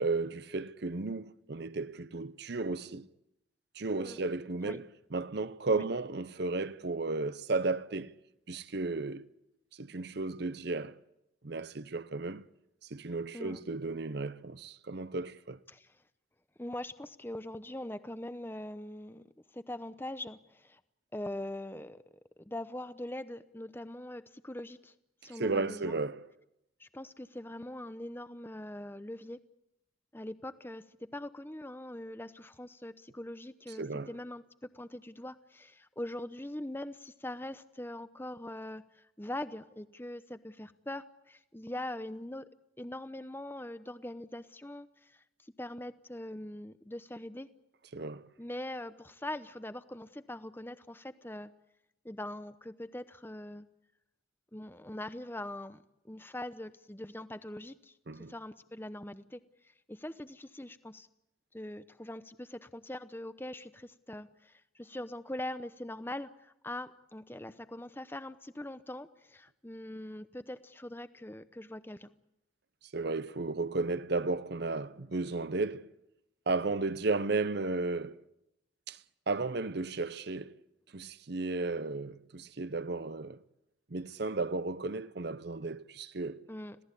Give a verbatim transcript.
heu, du fait que nous, on était plutôt durs aussi, durs aussi Mmh. avec nous-mêmes. Oui, Maintenant, oui. comment on ferait pour, heu, s'adapter? Puisque c'est une chose de dire: «On est assez dur quand même», c'est une autre Mmh. chose de donner une réponse. Comment toi tu ferais? Moi, je pense qu'aujourd'hui, on a quand même, hem, cet avantage, heu, d'avoir de l'aide, notamment, heu, psychologique, si on C'est en a vrai, c'est besoin. vrai. Je pense que c'est vraiment un énorme, heu, levier. À l'époque, heu, c'était pas reconnu, hein, heu, la souffrance, heu, psychologique, heu, C'est vrai. c'était même un petit peu pointé du doigt. Aujourd'hui, même si ça reste, heu, encore, heu, vague et que ça peut faire peur, il y a, heu, éno énormément, heu, d'organisations qui permettent, hem, de se faire aider. C'est vrai. Mais, heu, pour ça, il faut d'abord commencer par reconnaître en fait, heu, et ben, que peut-être, heu, on on arrive à un une phase qui devient pathologique, Mmh qui mh. sort un petit peu de la normalité. Et ça, c'est difficile, je pense, de trouver un petit peu cette frontière de: «OK, je suis triste, heu, je suis en colère, mais c'est normal». Ah, OK, là, ça commence à faire un petit peu longtemps. Mmh, peut-être qu'il faudrait que que je voie quelqu'un. C'est vrai, il faut reconnaître d'abord qu'on a besoin d'aide avant de dire même, heu, avant même de chercher tout ce qui est, heu, tout ce qui est d'abord, heu, médecin, d'abord reconnaître qu'on a besoin d'aide puisque Mmh.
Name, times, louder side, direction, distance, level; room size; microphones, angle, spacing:
voice 1, 0.0-3.1 3.8-8.1 8.5-9.3 9.8-11.0 11.4-12.4 12.9-15.6 25.3-26.3 33.8-34.1 47.9-48.3 58.1-58.3 72.9-75.9 76.5-78.2 78.9-79.0 79.3-80.6 80.9-83.4 83.9-86.5, right 3 dB, 55° right, 0.8 m, -34 dB
voice 2, 16.6-19.2 19.5-20.8 21.1-22.0 22.4-24.9 25.2-25.9 26.8-29.4 30.1-42.5 42.8-45.2 45.6-47.5 48.4-51.5 52.0-53.7 54.5-59.4 59.9-61.1 61.5-72.1 86.5-86.8, left 1 dB, 10° left, 0.8 m, -42 dB
26.5 x 16.5 x 8.4 m
head